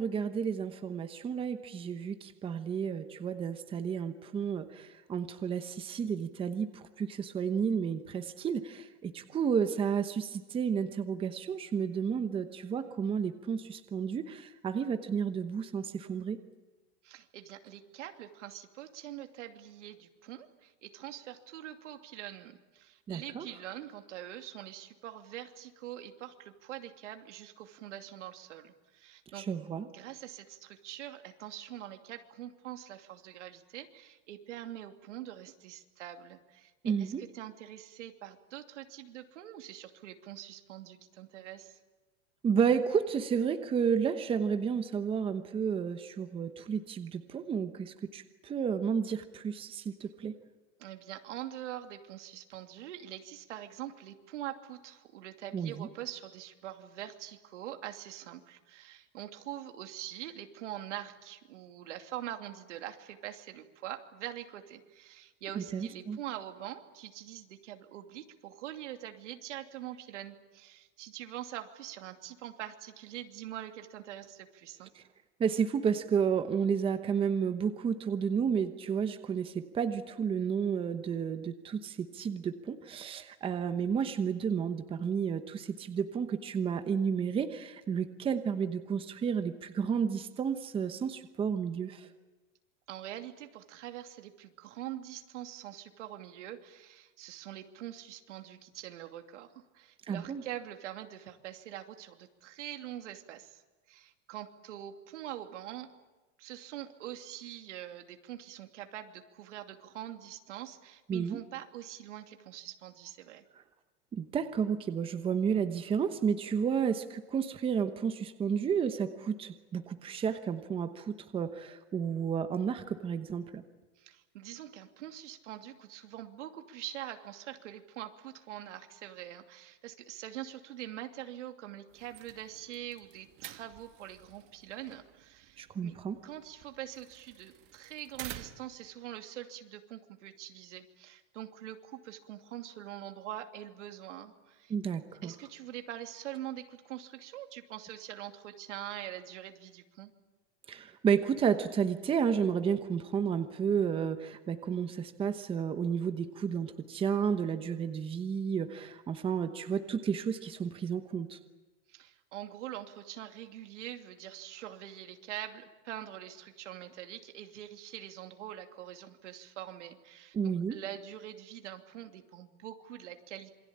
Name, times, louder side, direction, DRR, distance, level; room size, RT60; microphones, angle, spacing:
voice 1, 0.0-16.4 23.1-23.4 29.4-29.9 36.8-37.2 42.4-50.3 55.5-55.9 65.6-66.2 74.9-75.0 75.4-92.1 100.1-100.4 111.1-111.4 114.1-123.6 135.6-136.2 144.7-145.3 150.7-161.4 170.3-170.8, right 7 dB, 15° right, 9 dB, 1.0 m, -32 dB
voice 2, 17.0-29.5 29.9-41.8 50.8-74.9 92.9-103.6 103.9-105.9 106.4-113.4 124.0-144.7 145.2-150.1 161.9-170.4 170.7-173.5, right 12 dB, 85° right, 5 dB, 2.8 m, -44 dB
sound 1, 131.9-138.9, right 14 dB, 40° right, 1.5 m, -50 dB
27.0 x 23.0 x 8.8 m, 1.2 s
supercardioid pair, 160°, 35 cm